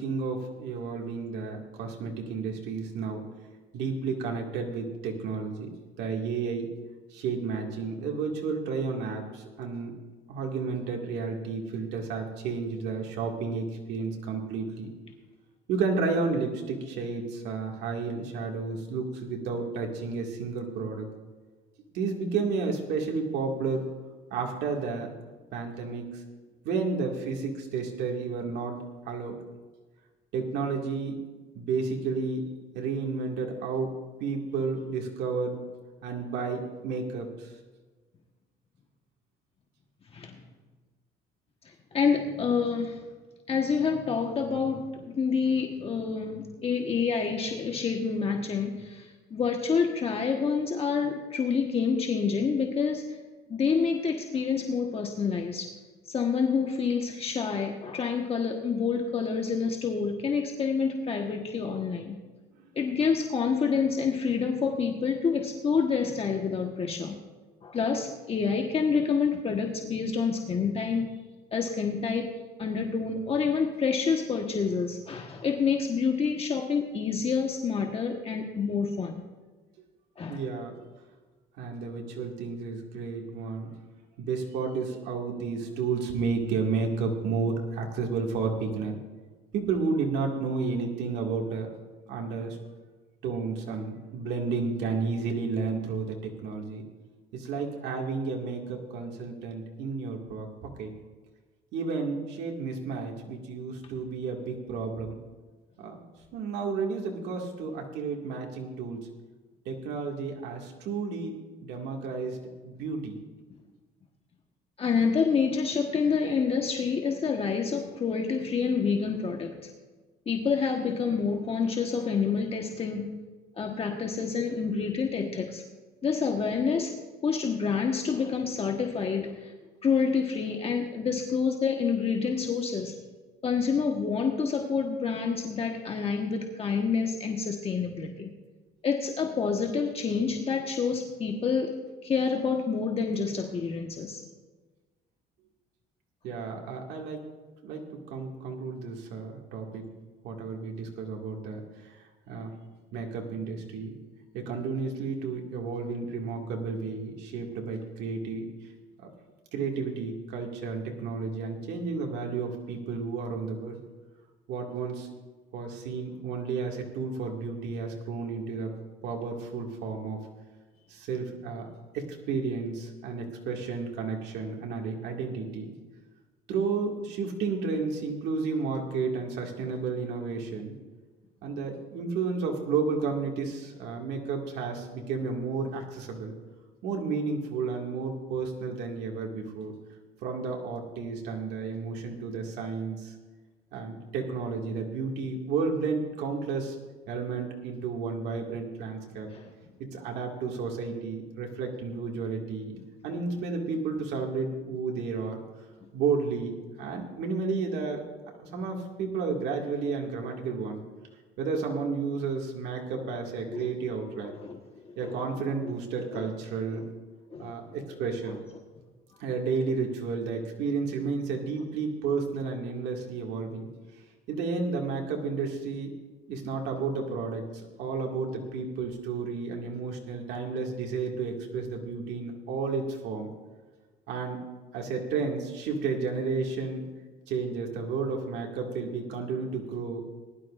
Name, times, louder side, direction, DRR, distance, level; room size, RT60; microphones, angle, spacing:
voice 1, 0.0-3.3 3.7-5.7 6.0-6.7 7.1-9.9 10.3-14.9 15.7-21.1 21.9-23.9 24.3-25.1 25.5-26.2 26.6-28.8 29.1-29.4 30.3-31.2 31.6-34.0 34.2-35.6 36.0-37.5 62.6-62.7 80.3-80.9 81.6-83.7 84.2-89.0 89.5-91.7 92.1-92.6 93.2-96.8 97.3-100.5 100.8-100.9 101.7-105.1 105.8-106.0 106.3-109.1 109.7-111.3 111.6-112.4 112.6-113.2 146.2-147.2 147.6-149.9 150.2-152.0 152.3-152.5 152.9-154.0 154.3-158.5 159.0-159.1 159.5-163.8 164.5-165.1 165.5-168.7 169.0-170.2 170.9-175.7 176.5-180.7 181.4-186.3 186.8-189.7 190.2-193.1 193.7-196.8 197.1-199.3 199.8-202.7 203.0-205.4 205.9-208.0 208.4-210.8 211.4-214.3 215.0-216.8 217.4-218.4 219.2-223.7 224.3-225.9 226.3-233.3 234.1-234.4 234.7-236.9 237.3-240.0, right 4 dB, 85° right, 0 dB, 2.0 m, -32 dB
voice 2, 41.6-43.0 43.5-53.2 53.5-55.7 56.1-62.1 62.7-67.2 67.6-71.1 71.5-72.3 72.6-79.2 80.2-80.4 114.8-119.7 120.3-123.1 123.6-125.6 126.0-127.0 127.2-129.5 129.8-132.9 133.4-138.3 138.8-141.7 142.0-144.2 199.3-199.5 202.7-202.8 213.5-213.7 214.2-215.1 215.6-215.7 216.1-216.3 217.3-217.5, left 5 dB, 35° left, 2 dB, 1.2 m, -28 dB
20.0 x 12.0 x 2.5 m, 1.3 s
cardioid pair, 110°, 17 cm